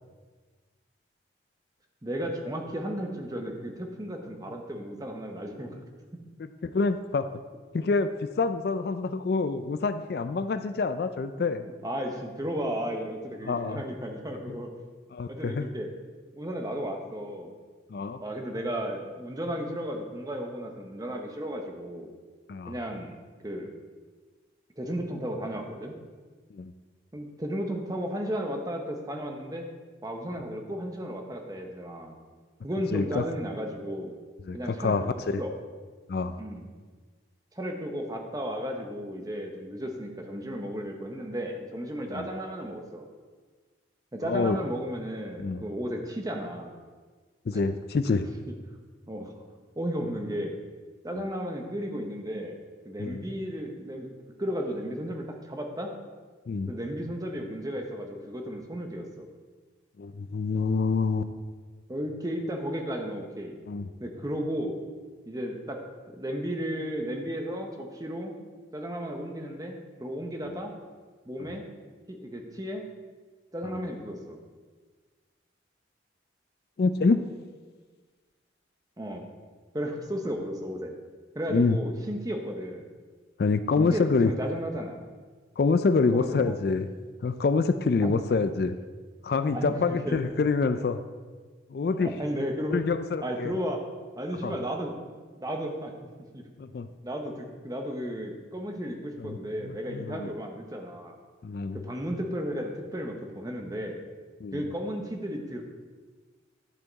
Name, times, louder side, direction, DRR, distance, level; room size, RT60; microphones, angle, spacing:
voice 1, 2.0-5.8 11.8-14.7 15.3-15.9 16.3-17.6 18.2-22.1 22.7-23.2 23.4-23.7 24.8-25.9 27.1-29.7 30.0-32.1 32.6-34.1 34.5-35.1 35.4-35.5 36.4-36.6 37.5-43.0 44.1-46.7 47.5-47.6 49.1-49.4 49.8-50.6 51.0-52.5 52.8-54.1 54.4-55.9 56.7-59.3 61.9-63.6 64.0-64.7 65.3-65.8 66.1-68.3 68.7-70.7 71.3-71.6 72.1-72.8 73.5-74.4 79.0-79.2 79.7-80.9 81.3-82.9 83.8-85.0 86.1-86.5 88.0-88.2 89.5-90.2 91.9-92.8 93.2-93.8 94.2-95.0 95.4-95.9 96.3-96.4 97.0-101.2 101.7-104.0 104.5-105.6, equal, 20° right, 3 dB, 0.8 m, -34 dB
voice 2, 6.6-7.3 7.7-8.1 8.4-11.7 13.4-13.8 14.5-14.6 15.1-15.7 17.9-18.2 22.5-22.7 26.5-26.7 30.3-30.4 32.9-33.2 34.4-35.4 36.1-36.4 42.1-42.3 44.2-44.6 45.4-45.6 47.5-48.3 51.1-51.3 53.0-53.2 56.5-56.7 60.0-61.3 63.6-63.9 70.5-70.6 71.4-71.6 73.7-73.9 76.8-77.2 81.5-81.8 83.4-84.3 85.6-86.9 87.2-88.8 89.2-91.0 91.7-92.1 92.7-93.5 94.4-94.5 96.6-96.9 99.2-100.3 101.4-101.8 104.4-104.7, left 4 dB, 55° left, 11 dB, 0.3 m, -26 dB
11.0 x 5.8 x 4.0 m, 1.4 s
head